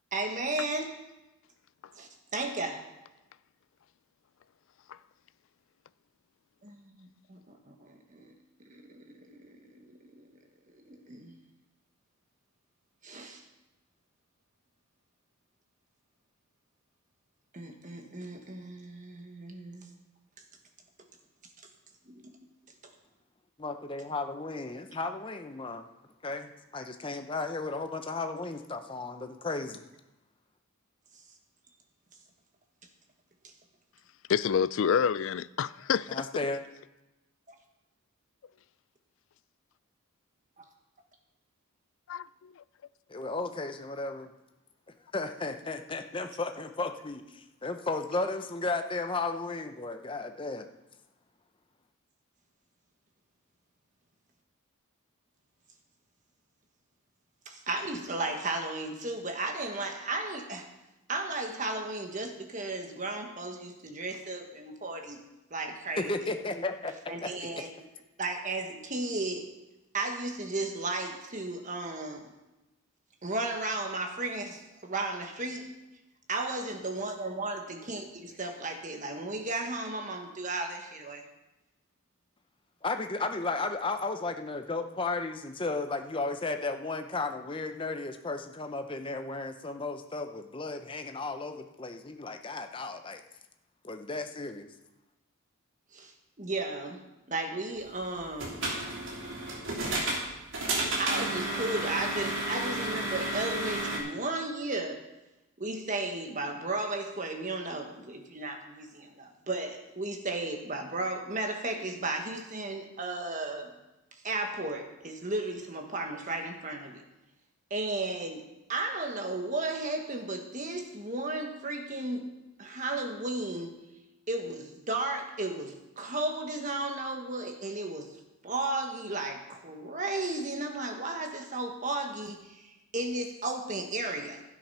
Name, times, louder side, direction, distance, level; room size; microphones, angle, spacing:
voice 1, 0.1-1.0 2.0-2.8 6.6-8.3 8.6-10.2 10.9-11.3 13.0-13.4 17.5-20.0 22.1-22.4 40.6-40.7 57.5-60.7 61.1-65.2 65.5-66.1 67.1-67.7 68.2-69.5 69.9-72.3 73.2-75.7 76.3-81.2 95.9-96.1 96.4-98.7 101.0-105.0 105.6-113.7 114.2-117.0 117.7-122.3 122.6-123.8 124.3-128.2 128.4-134.4, right 2 dB, 35° right, 1.3 m, -34 dB
voice 2, 23.6-25.8 26.2-29.8 36.1-36.6 43.1-44.3 45.1-50.7 66.0-67.3 82.8-93.2 93.8-94.7, left 3 dB, 20° left, 0.6 m, -34 dB
voice 3, 34.3-36.2 42.1-42.6, left 7 dB, 60° left, 0.3 m, -28 dB
sound 1, 98.2-104.0, right 2 dB, 55° right, 3.0 m, -32 dB
12.0 x 8.7 x 5.6 m
head